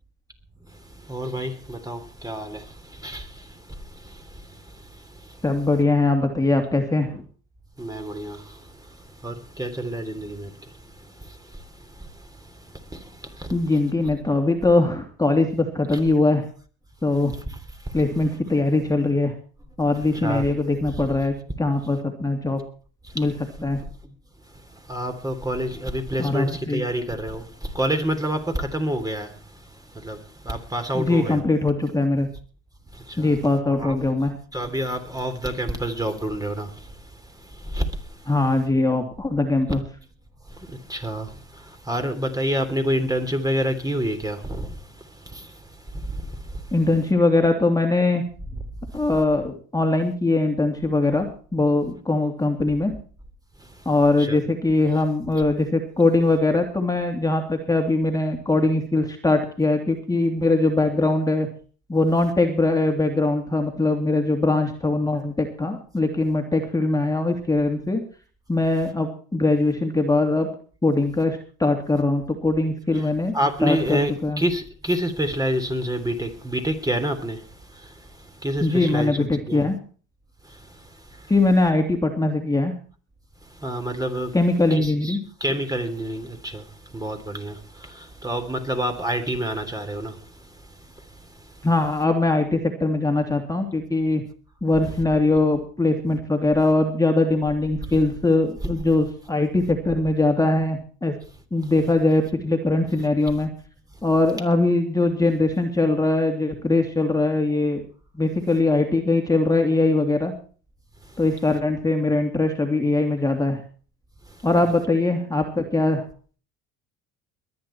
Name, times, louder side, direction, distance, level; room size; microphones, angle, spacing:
voice 1, 0.7-5.4 7.8-13.5 17.3-18.0 20.1-20.5 20.9-21.1 23.0-23.2 24.0-24.1 24.5-31.4 32.9-33.4 33.7-34.0 34.5-38.3 40.5-46.7 48.9-49.1 53.6-53.9 54.2-54.4 72.9-73.1 73.3-79.7 80.4-81.3 83.4-84.4 84.7-91.7 97.8-97.9 111.0-111.2 114.3-114.5, right 1 dB, 10° right, 3.3 m, -29 dB
voice 2, 5.4-7.2 13.5-16.4 17.0-17.3 17.9-19.3 19.8-22.6 23.1-23.3 23.6-23.8 26.2-26.8 30.9-32.3 33.2-34.3 38.3-39.8 46.7-48.2 48.9-52.9 53.8-61.5 61.9-68.0 68.5-70.5 70.8-73.3 73.6-74.4 78.6-79.8 81.3-82.7 84.3-85.2 91.6-94.2 94.6-101.1 101.5-103.5 104.0-107.8 108.1-110.3 111.2-113.6 114.4-116.0, left 2 dB, 10° left, 2.8 m, -21 dB
22.0 x 9.7 x 4.5 m
supercardioid pair, 90°, 31 cm